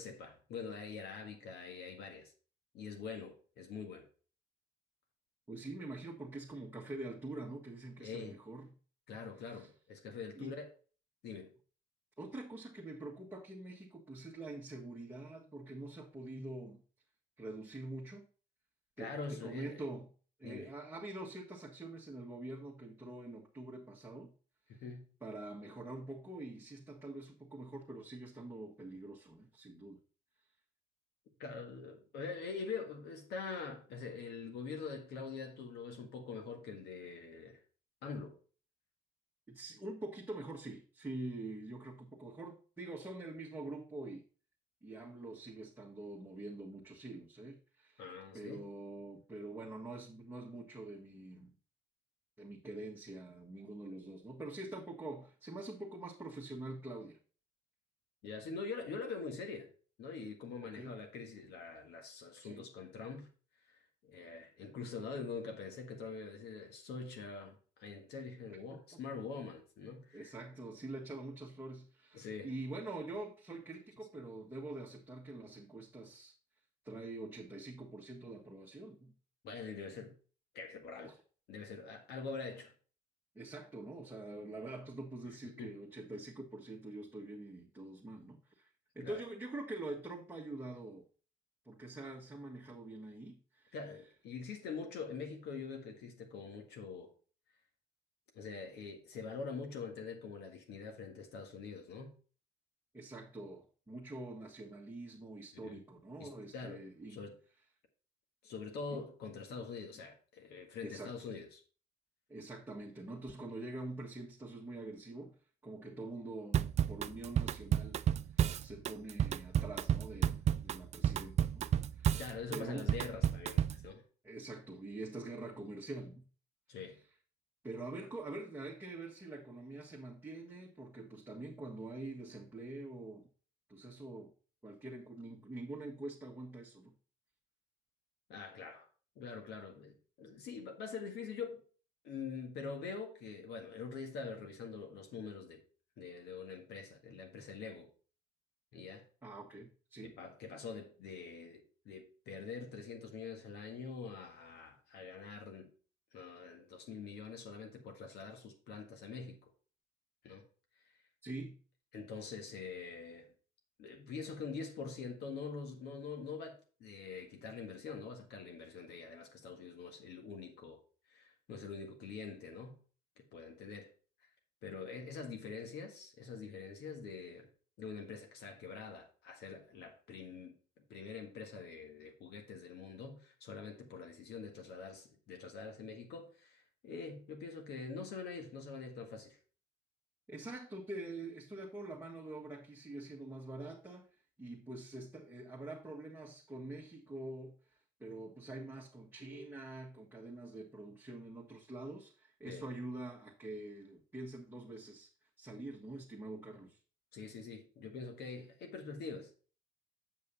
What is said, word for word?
cepa. Bueno, hay arábica y hay varias. Y es bueno, es muy bueno. Pues sí, me imagino porque es como café de altura, ¿no? Que dicen que es el Eh, mejor. claro, claro, es café de Y altura. Dime. otra cosa que me preocupa aquí en México, pues es la inseguridad, porque no se ha podido reducir mucho. Te, Claro, te eso, eh, comento, eh, dime. ha, ha habido ciertas acciones en el gobierno que entró en octubre pasado Ujú. para mejorar un poco y sí está tal vez un poco mejor, pero sigue estando peligroso, ¿eh? Sin duda. Claro, eh, y veo, está, o sea, el gobierno de Claudia, tú lo ves un poco mejor que el de AMLO. Es un poquito mejor, sí, sí, yo creo que un poco mejor. Digo, son el mismo grupo y, y AMLO sigue estando moviendo muchos hilos, ¿eh? Ah, sí. Pero, pero bueno, no es, no es mucho de mi, de mi querencia, ninguno de los dos, ¿no? Pero sí está un poco, se me hace un poco más profesional Claudia. Ya, sí, no, yo, la- yo la veo muy seria, ¿no? Y cómo ha Ok. manejado la crisis, la, los asuntos Sí. con Trump. Eh, incluso, ¿no? Nunca pensé que Trump iba a decir, such a, a intelligent, wo- smart woman, ¿no? Exacto, sí le he echado muchas flores. Sí, Y bueno, yo soy crítico, pero debo de aceptar que en las encuestas trae ochenta y cinco por ciento de aprobación. bueno, y debe ser, debe ser por algo, debe ser, a- algo habrá hecho. Exacto, ¿no? O sea, la verdad, pues no puedes decir que ochenta y cinco por ciento yo estoy bien y todos mal, ¿no? Entonces yo, Claro. yo creo que lo de Trump ha ayudado porque se ha, se ha manejado bien ahí. Claro, y existe mucho, en México yo veo que existe como mucho, o sea, eh, se valora mucho mantener como la dignidad frente a Estados Unidos, ¿no? Exacto, mucho nacionalismo Ujú. histórico, ¿no? Y, Este, claro, y, sobre, sobre todo y- contra Estados Unidos, o sea, eh, frente a Estados exacto, Unidos. exactamente, ¿no? Entonces cuando llega un presidente de Estados Unidos muy agresivo, como que todo el mundo por unión nacional se pone atrás, ¿no? De, de la presidenta, ¿no? Claro, eso pasa en las Pero, guerras también, pues, ¿no? exacto, y esta es guerra comercial, ¿no? Sí, Pero a ver, co- a ver, hay que ver si la economía se mantiene, porque pues también cuando hay desempleo, pues eso, cualquier, encu- nin- ninguna encuesta aguanta eso, ¿no? ah, claro, claro, claro. Eh, Sí, va, va a ser difícil yo, mm, pero veo que, bueno, el otro día estaba revisando lo- los números de, de, de una empresa, de la empresa Lego, ¿ya? Ah, ok, Que, sí, pa- que pasó de, de, de perder trescientos millones al año a, a ganar ah, dos mil millones solamente por trasladar sus plantas a México, ¿no? sí, Entonces, eh, eh, pienso que un diez por ciento no, los, no, no, no va a eh, quitar la inversión, no va a sacar la inversión de ahí. Además que Estados Unidos no es el único, no es el único cliente, ¿no? Que puedan tener. Pero e- esas diferencias, esas diferencias de, de una empresa que está quebrada a ser la prim- primera empresa de, de juguetes del mundo, solamente por la decisión de trasladarse, de trasladarse a México, eh, yo pienso que no se van a ir, no se van a ir tan fácil. exacto, te, estoy de acuerdo, la mano de obra aquí sigue siendo más barata y pues está- eh, habrá problemas con México, pero pues hay más con China, con cadenas de producción en otros lados. Eso Eh, ayuda a que piensen dos veces salir, ¿no, estimado Carlos? sí, sí, sí, yo pienso que hay, hay perspectivas.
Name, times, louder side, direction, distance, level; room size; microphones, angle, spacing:
voice 1, 0.0-2.3 2.7-4.1 8.0-8.3 9.1-10.7 11.2-11.5 19.0-19.8 20.4-20.7 24.8-25.0 31.4-37.6 38.0-38.3 48.0-48.6 58.2-59.7 60.0-63.3 63.7-70.3 72.1-72.5 79.4-80.1 80.5-81.1 81.5-82.7 85.4-85.7 89.0-89.2 93.7-97.1 98.3-102.2 105.6-105.8 106.2-106.8 107.1-107.4 108.4-111.6 122.2-124.0 126.7-127.0 138.3-138.9 139.1-141.6 142.0-145.6 146.0-147.9 148.7-149.0 150.0-155.7 156.1-159.4 160.2-160.4 161.9-163.3 163.8-170.8 171.1-172.8 173.3-173.9 174.6-177.5 177.8-180.5 180.9-189.4 202.5-202.6 207.1-209.3, left 5 dB, 75° left, 1.7 m, -45 dB
voice 2, 5.5-8.7 9.4-9.7 10.3-10.6 12.2-16.8 17.4-18.3 19.0-20.1 20.4-24.3 24.7-24.8 25.2-30.0 39.5-44.2 44.8-48.1 48.3-51.5 52.4-57.2 60.6-60.9 62.4-62.6 70.1-76.3 76.8-79.1 81.0-81.1 83.3-88.7 88.9-91.0 91.6-93.7 102.9-107.2 108.9-109.0 110.8-111.1 112.3-115.3 115.6-122.9 124.2-126.3 126.9-127.0 127.6-133.3 133.7-134.3 134.6-136.9 149.2-150.1 161.2-161.6 190.3-194.1 194.4-205.1 205.4-206.8, right 2 dB, 15° right, 1.5 m, -46 dB
Drum kit / Drum, 116.5-123.9, right 10 dB, 40° right, 0.4 m, -32 dB
8.0 x 5.5 x 4.2 m
cardioid pair, 110°, 17 cm